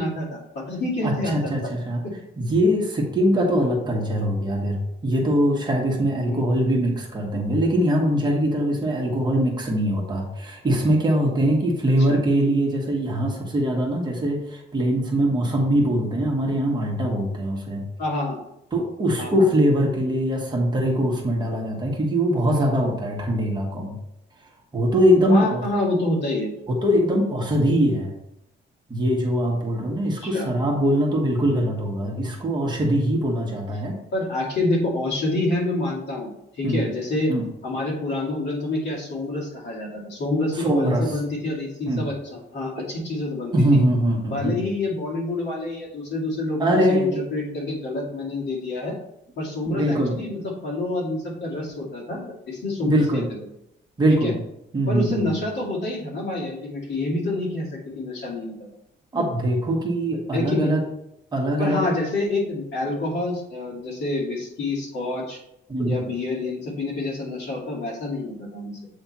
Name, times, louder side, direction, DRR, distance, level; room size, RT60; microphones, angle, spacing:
voice 1, 0.0-1.5 2.0-2.1 6.3-6.4 12.0-12.2 18.0-18.4 19.2-19.5 25.3-26.5 30.2-30.5 34.1-37.3 37.6-43.8 44.2-48.9 49.4-53.2 54.1-54.3 54.9-58.5 60.3-60.7 61.6-65.4 65.8-68.7, left 2 dB, 65° left, -4 dB, 2.3 m, -27 dB
voice 2, 1.0-2.0 2.4-17.8 18.7-24.0 24.7-25.6 26.7-28.1 28.9-34.0 36.6-36.8 37.3-37.4 40.6-41.2 41.9-42.0 43.5-44.6 46.6-47.2 49.6-50.2 52.8-53.2 54.0-54.4 54.7-55.3 59.1-60.8 61.3-61.8 65.7-66.0, equal, 25° right, -1 dB, 1.3 m, -22 dB
8.2 x 3.3 x 4.2 m, 0.81 s
cardioid pair, 160°, 19 cm